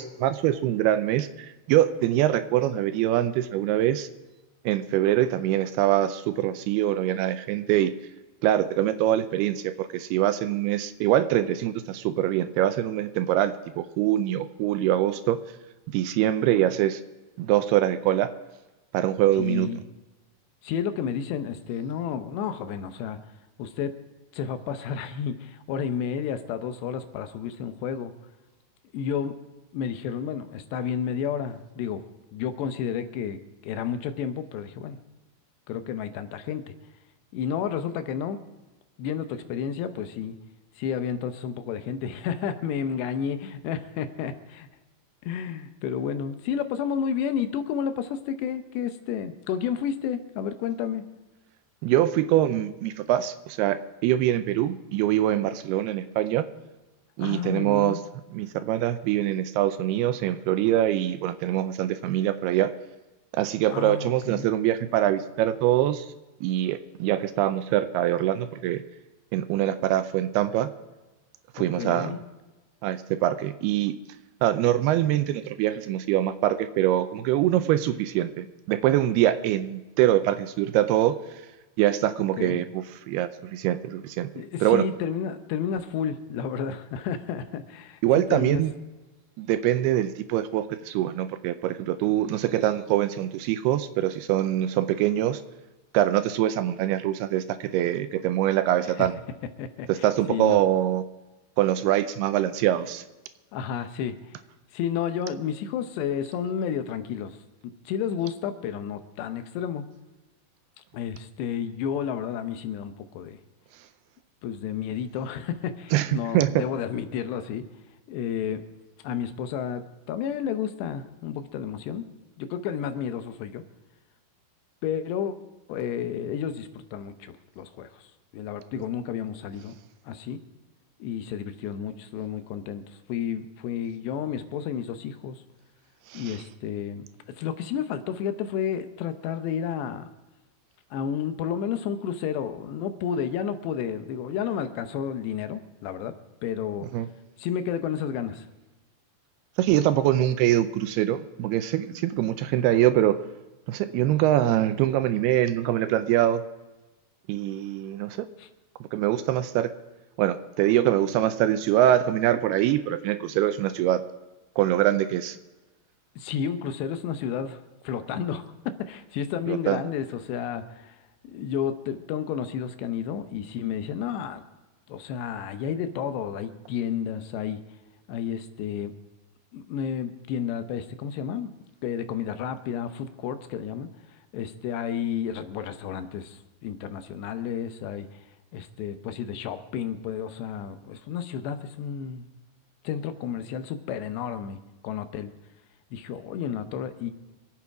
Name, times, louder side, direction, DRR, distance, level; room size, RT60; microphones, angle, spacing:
voice 1, 0.0-4.1 4.7-7.9 8.4-15.4 15.9-17.0 17.4-18.3 18.9-19.7 51.8-56.5 57.2-58.0 58.3-62.7 63.3-66.1 66.4-68.8 69.3-70.7 71.5-72.1 72.8-73.9 74.4-81.2 81.8-84.3 84.6-84.9 88.0-88.7 89.4-95.4 95.9-99.2 99.9-101.0 101.6-103.0 115.9-116.6 136.1-136.4 146.8-147.1 149.6-153.2 153.7-156.4 157.3-158.3 158.9-159.7 160.2-164.0 164.6-165.4 169.5-169.8, right 13 dB, 80° right, 11 dB, 2.5 m, -24 dB
voice 2, 19.4-19.8 20.6-23.2 23.6-24.0 24.3-28.1 28.9-29.4 29.7-32.0 32.3-35.0 35.7-36.6 37.3-38.4 39.0-40.4 40.8-44.7 45.2-51.0 57.2-58.0 63.7-64.5 71.8-72.2 82.4-82.6 84.4-88.6 99.0-99.1 99.6-100.6 103.5-104.4 104.7-107.4 107.6-109.9 110.8-113.4 114.4-117.6 118.1-118.6 119.0-122.1 122.4-123.6 124.8-125.4 125.7-128.1 128.3-129.7 130.1-130.4 131.0-132.8 133.1-135.4 136.1-137.0 137.4-140.1 140.9-146.2 146.4-146.9 147.4-148.5 158.4-158.5 166.2-171.0 171.2-174.4 174.9-177.6 178.1-178.9 179.5-181.5 181.8-183.9 184.3-188.1 188.5-192.3 192.8-194.6 194.8-195.3 195.9-197.1, left 8 dB, 85° left, 9 dB, 3.1 m, -31 dB
26.0 x 8.7 x 4.7 m, 1.1 s
omnidirectional pair, 4.8 m